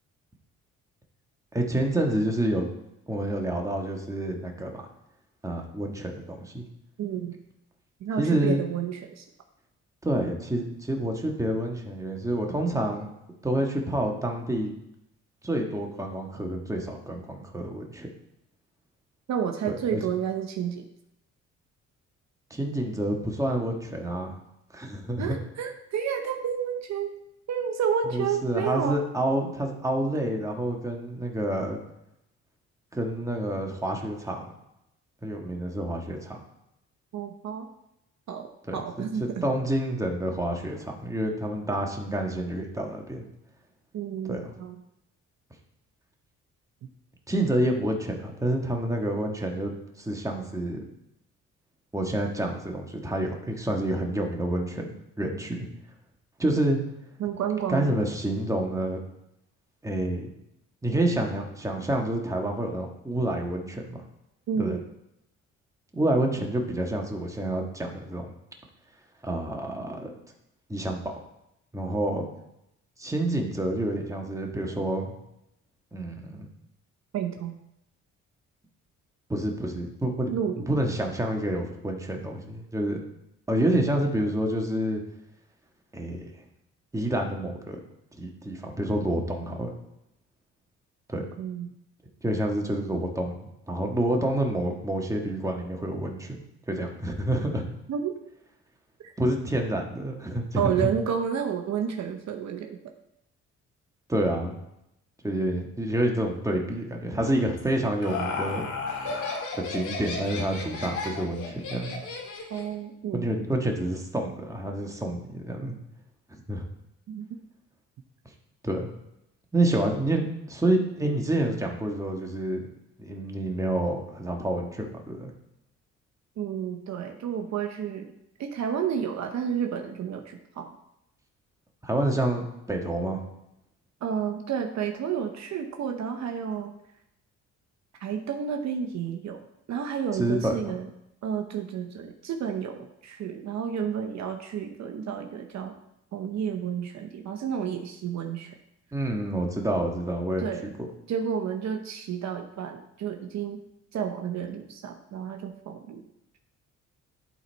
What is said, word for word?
哎，前一阵子就是有我们有聊到就是那个嘛，呃，温泉的东西。嗯，你还有其去别的实温泉是吗？对，其实其实我去别的温泉也是，我通常都会去泡当地最多观光客跟最少观光客的温泉。那我猜对，最而且多应该是清景泽。金井泽不算温泉啊，啊，等一下，它不是温泉，它不是温泉，不是，它是没有。凹，它是凹类，然后跟那个跟那个滑雪场很有名的是滑雪场。哦，好，好，对，好，是是东京人的滑雪场，因为他们搭新干线就可以到那边。对嗯，啊，好，金泽也有温泉啊，但是他们那个温泉就是像是我现在讲的这种，就是它有算是一个很有名的温泉园区，就是很观该怎么光的。形容呢？诶，你可以想象想象，就是台湾会有那种乌来温泉嘛，对不对？嗯，乌来温泉就比较像是我现在要讲的这种呃异乡堡，然后新井泽就有点像是，比如说，嗯，北投不是不是不不你不露营。能想象一个有温泉的东西，就是呃有点像是比如说就是诶宜兰的某个地地方，比如说罗东好了，对，嗯，就像是就是罗东，然后罗东的某某些旅馆里面会有温泉，就这样，不是天然的，这哦，样，人工的那种温泉粉，温泉粉。对啊，就是有点这种对比的感觉。它是一个非常有名的的景点，但是它主打就是温泉这样。哦，温嗯泉温泉只是送的啊，它是送你的这样子。嗯，对，那你喜欢你所以诶，你之前有讲过说就是你你没有很常泡温泉嘛，对不对？嗯对，就我不会去。诶，台湾的有啦，但是日本的就没有去泡。台湾像北投吗？呃，对，北投有去过，然后还有台东那边也有，然后还有一个是一个，资本吗？呃，对对对，日本有去，然后原本也要去一个，你知道一个叫红叶温泉的地方，是那种野溪温泉。嗯，我知道我知道，我也有去过。对，结果我们就骑到一半，就已经在往那边的路上，然后它就封路。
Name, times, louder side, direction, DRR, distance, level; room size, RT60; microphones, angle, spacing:
voice 1, 1.5-2.7 3.1-4.8 5.4-6.6 8.2-8.6 10.0-13.1 13.4-14.7 15.4-18.1 19.9-20.0 22.5-24.3 24.7-25.4 28.0-31.8 32.9-34.4 35.2-36.4 38.7-39.1 39.4-43.2 44.3-44.5 47.3-49.7 50.0-50.8 51.9-55.7 56.4-56.8 57.7-59.0 59.8-60.3 60.8-64.0 64.5-64.8 65.9-68.2 69.2-70.1 70.7-71.0 71.7-72.3 73.0-75.2 75.9-76.5 79.3-83.0 83.5-85.0 85.9-86.2 86.9-87.8 88.1-89.7 91.1-91.2 92.2-96.4 96.7-97.7 99.2-100.9 104.1-104.6 105.2-108.6 109.5-112.0 113.1-115.7 116.5-116.6 118.6-118.9 119.5-122.6 123.0-125.3 131.8-133.2 140.2-140.7 148.9-150.7, right 1 dB, 10° right, 1 dB, 1.5 m, -28 dB
voice 2, 7.0-7.3 8.0-9.2 19.3-20.9 25.2-27.1 27.5-29.0 37.1-37.7 38.3-39.5 43.9-44.7 57.2-57.9 64.5-64.8 77.1-77.5 80.3-80.7 91.4-91.7 97.9-98.1 99.0-99.1 100.6-102.8 112.5-113.3 117.1-117.4 126.4-128.1 128.4-130.7 134.0-136.7 138.0-140.9 141.2-145.7 146.1-148.5 150.4-150.6 151.1-153.6 153.9-156.0, right 8 dB, 65° right, 4 dB, 0.8 m, -31 dB
Laughter, 107.6-112.7, left 3 dB, 80° left, 1.9 m, -34 dB
11.0 x 4.0 x 4.5 m, 0.82 s
cardioid pair, 90°, 30 cm